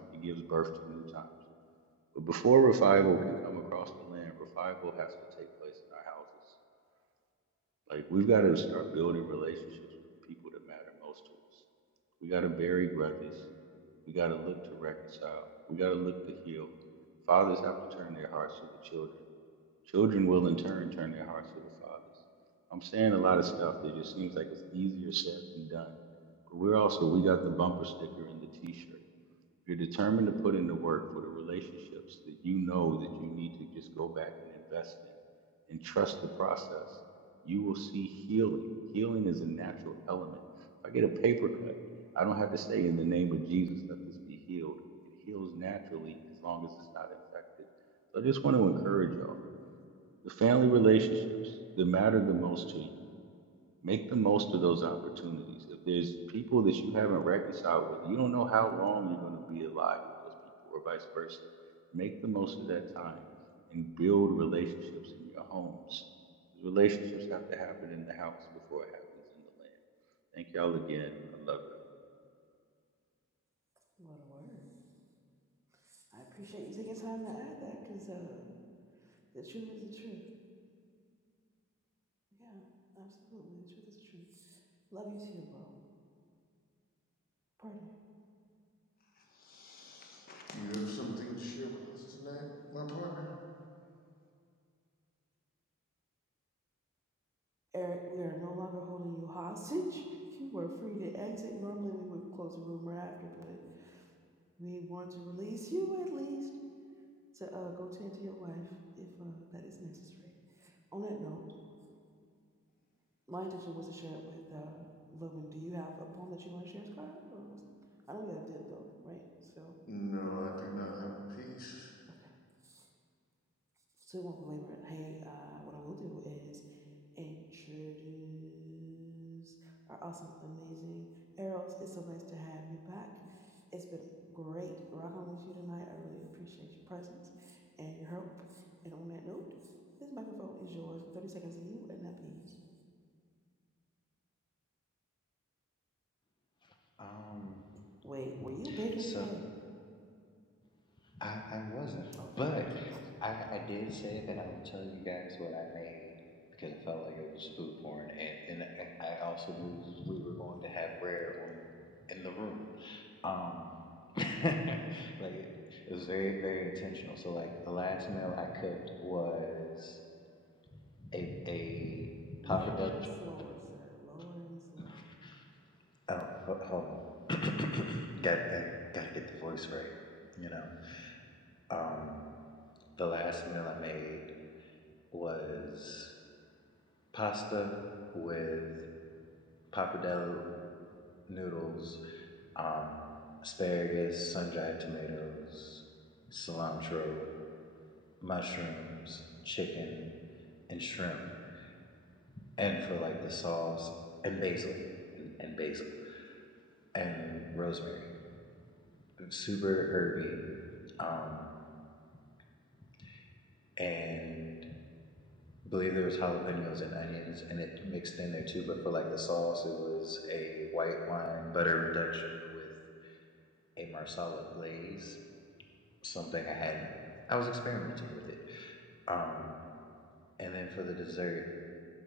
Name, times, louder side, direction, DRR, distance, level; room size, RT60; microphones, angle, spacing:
voice 1, 0.1-1.3 2.2-5.1 5.4-6.2 7.9-9.6 10.5-11.1 12.2-13.3 14.1-15.0 15.2-16.1 16.5-16.7 17.3-18.6 18.9-19.1 19.9-22.0 22.7-24.5 24.7-25.9 26.5-28.8 29.7-31.7 31.9-34.9 35.7-36.9 37.5-38.7 38.9-40.4 40.8-41.8 42.2-43.8 44.3-44.7 45.3-46.7 46.9-47.4 48.1-49.3 50.2-52.9 53.8-55.0 55.2-60.0 60.7-61.4 61.9-63.2 63.7-64.7 65.2-66.0 66.6-68.4 68.7-68.9 69.6-69.7 70.3-71.6, right 6 dB, 65° right, 12 dB, 0.4 m, -31 dB
voice 2, 74.0-74.6 76.1-78.6 79.3-80.2 82.4-82.7 83.0-84.6 84.9-85.7 87.6-87.9 97.7-104.0 104.6-106.5 107.3-110.3 110.6-111.4 113.3-117.6 118.1-119.8 122.2-122.3 122.7-122.9 124.1-126.6 127.2-131.1 131.4-133.5 133.7-134.0 134.3-138.3 138.5-139.4 140.0-142.5 148.0-149.4 152.2-152.3 152.9-153.0 172.4-175.1, right 1 dB, 15° right, 2 dB, 0.8 m, -44 dB
voice 3, 89.1-93.3 119.9-122.0, equal, 45° left, 1 dB, 1.3 m, -42 dB
voice 4, 147.0-147.6 148.6-149.3 151.1-156.1 156.6-161.6 162.1-163.7 164.1-170.0 171.0-172.9 174.8-175.4 176.1-177.0 177.3-179.9 180.4-181.2 181.7-182.2 183.0-184.2 184.6-184.7 185.1-186.1 187.1-187.7 188.1-188.7 189.7-190.5 191.3-192.3 192.5-193.1 193.4-195.8 196.3-197.3 198.2-200.1 200.7-201.7 202.6-203.9 204.2-204.8 205.1-206.4 206.9-208.1 209.2-210.4 211.0-211.5 213.0-213.3 213.8-214.7 215.6-222.7 223.1-223.2 223.8-225.2 226.0-226.9 227.3-228.8 229.1-229.6 230.4-231.4, left 1 dB, 20° left, 4 dB, 0.8 m, -38 dB
11.0 x 7.8 x 4.8 m, 2.3 s
head